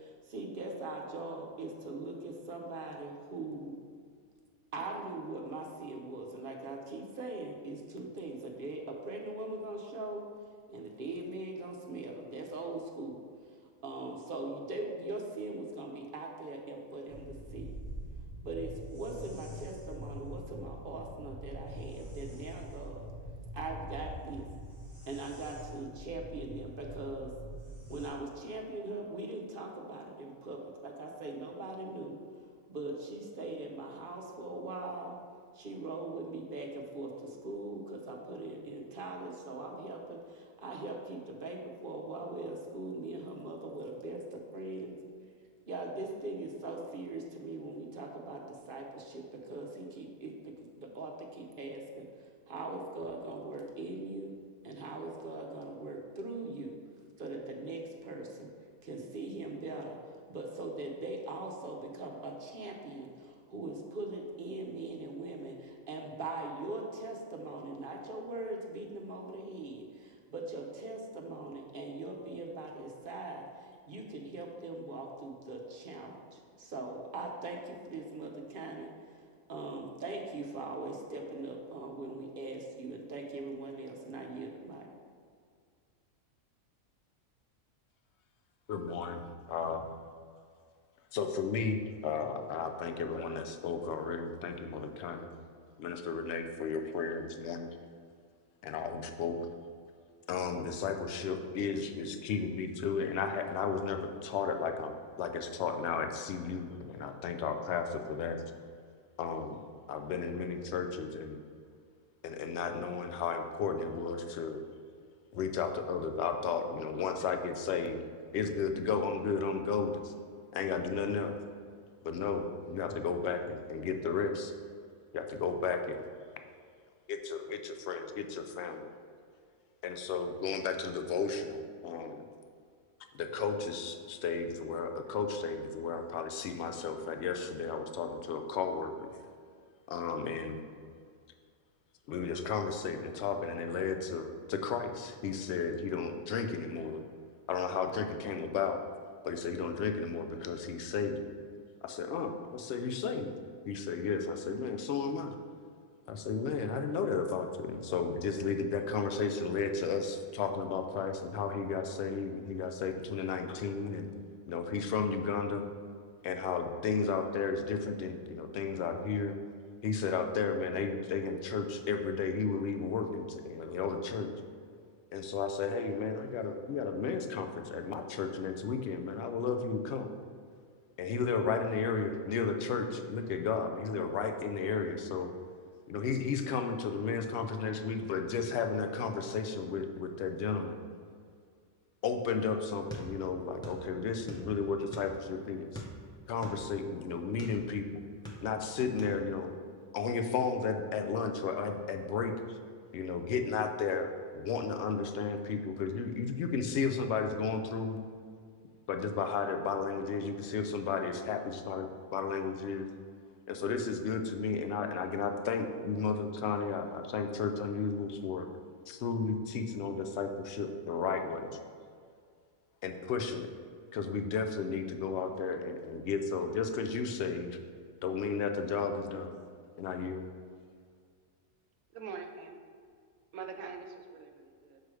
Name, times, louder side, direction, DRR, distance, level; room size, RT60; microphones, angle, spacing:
voice 1, 0.0-3.7 4.7-10.2 10.7-13.2 13.8-17.8 18.4-23.1 23.5-24.5 25.1-27.3 27.9-32.1 32.7-35.2 35.5-45.0 45.7-54.3 54.6-56.8 57.2-58.5 58.8-79.2 79.5-84.8, right 2 dB, 50° right, 0 dB, 0.7 m, -41 dB
sound 1, 17.1-28.1, equal, 40° left, 1.6 m, -44 dB
voice 2, 88.7-89.9 91.1-95.3 95.8-97.8 98.6-99.4 100.3-108.4 109.2-109.6 109.9-111.4 112.2-114.6 115.3-118.0 118.3-120.1 120.5-121.3 122.0-124.5 125.1-126.0 127.1-128.9 129.8-132.2 133.1-139.1 139.9-140.7 142.1-147.0 147.5-148.8 149.2-151.2 151.8-153.3 153.7-155.4 156.1-164.1 164.5-165.6 166.2-169.4 169.8-174.3 175.1-180.1 181.0-185.3 185.9-190.8 192.0-195.8 196.3-198.0 198.4-199.5 199.9-202.6 202.9-208.0 208.9-212.9 213.5-218.5 218.9-221.6 222.8-223.5 223.9-227.6 228.0-229.4 229.8-230.3, left 5 dB, 65° left, 6 dB, 0.7 m, -33 dB
sound 2, 192.9-193.8 194.1-195.2 195.7-197.6 198.0-198.7 199.0-199.2, equal, 5° left, 0.5 m, -43 dB
voice 3, 231.9-232.7 233.3-234.8, right 5 dB, 85° right, 6 dB, 1.1 m, -44 dB
6.7 x 3.2 x 4.8 m, 2.1 s
omnidirectional pair, 1.5 m